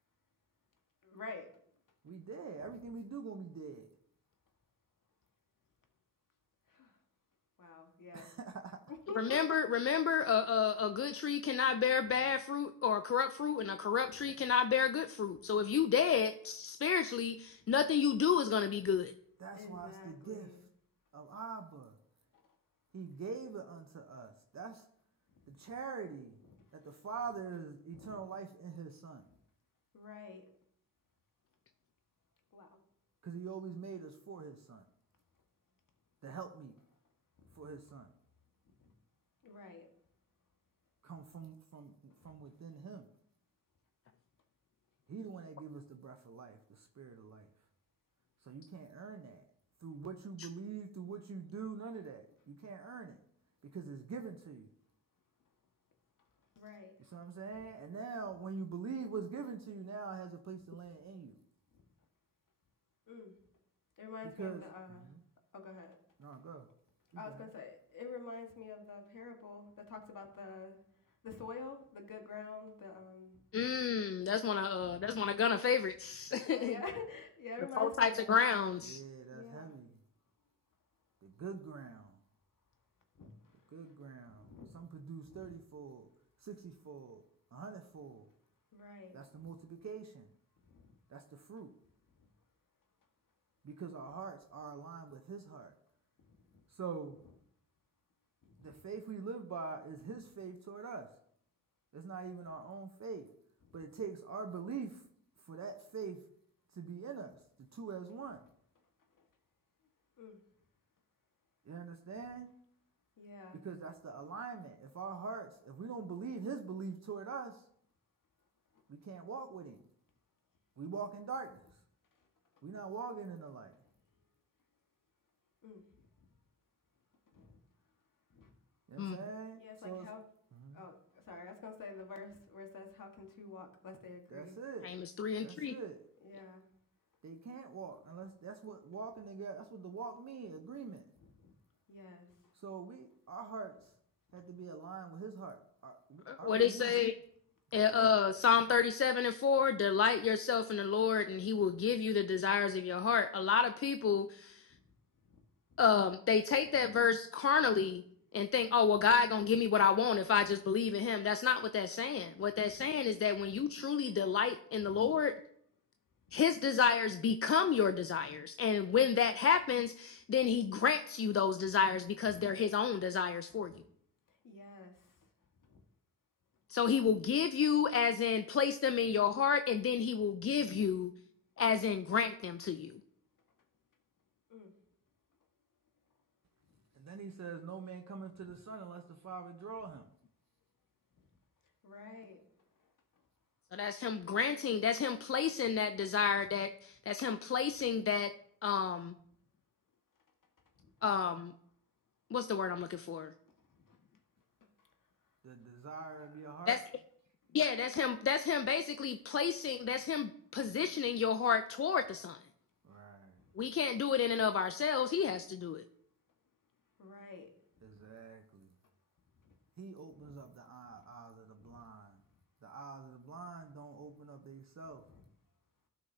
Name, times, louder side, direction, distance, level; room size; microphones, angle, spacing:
voice 1, 1.0-1.5 2.6-2.7 6.7-6.9 7.6-8.3 9.1-9.4 14.1-14.2 19.5-20.6 27.9-28.2 29.9-30.4 32.5-32.8 37.4-37.5 39.4-39.9 42.2-42.3 56.6-57.0 61.7-61.8 63.1-63.3 64.0-65.0 65.5-66.0 67.2-70.8 71.2-73.4 74.8-75.2 76.5-78.4 79.3-79.8 83.2-83.3 84.4-84.7 85.3-85.5 88.7-89.2 90.7-90.9 96.5-96.6 98.4-98.5 110.2-110.4 113.2-113.6 125.6-125.8 127.3-127.6 128.3-128.5 129.6-130.2 130.7-134.6 136.2-136.6 141.4-141.5 141.9-142.3 155.3-155.4 155.7-155.8 162.6-162.8 164.8-165.0 166.3-166.4 172.2-172.4 173.6-173.8 174.4-174.9 175.6-175.8 184.5-184.7 191.8-192.4 200.8-200.9 203.9-204.0 217.0-217.5 219.4-219.6 220.2-220.3 221.6-221.8 225.1-225.2, left 4 dB, 60° left, 1.6 m, -48 dB
voice 2, 2.0-3.9 8.1-8.8 19.4-20.6 21.1-22.0 22.9-24.9 25.5-26.4 26.7-29.3 33.2-34.8 36.2-36.7 37.5-38.1 41.0-43.1 45.1-47.5 48.4-49.4 49.8-53.2 53.7-54.7 57.0-61.3 64.2-65.2 66.2-66.7 67.1-67.5 78.8-80.0 81.2-82.2 83.7-84.5 84.7-86.1 86.4-87.2 87.5-88.3 89.1-90.3 91.1-91.7 93.6-95.7 96.7-97.2 98.6-101.1 101.9-103.3 103.7-105.0 105.4-106.2 106.7-107.4 107.7-108.4 111.6-112.5 113.6-117.7 118.9-119.8 120.8-121.8 122.6-123.8 128.9-130.1 130.5-130.8 134.3-134.9 135.4-136.0 137.2-141.1 142.5-143.9 144.3-146.9 147.7-148.0 186.9-190.1 205.4-206.8 212.8-213.4 217.8-218.7 219.8-222.2 222.6-225.0, right 5 dB, 50° right, 0.9 m, -45 dB
voice 3, 9.2-19.1 73.5-76.8 77.8-79.0 129.0-129.2 134.8-135.7 146.3-147.1 147.7-154.6 155.8-158.0 158.3-165.4 166.3-173.7 176.7-181.1 181.6-183.0 193.7-198.3 198.6-199.2 201.0-201.5 202.3-203.3 206.7-206.8 207.5-212.4 213.6-215.8, left 7 dB, 40° left, 0.5 m, -31 dB
12.5 x 5.8 x 2.8 m
supercardioid pair, 45°, 36 cm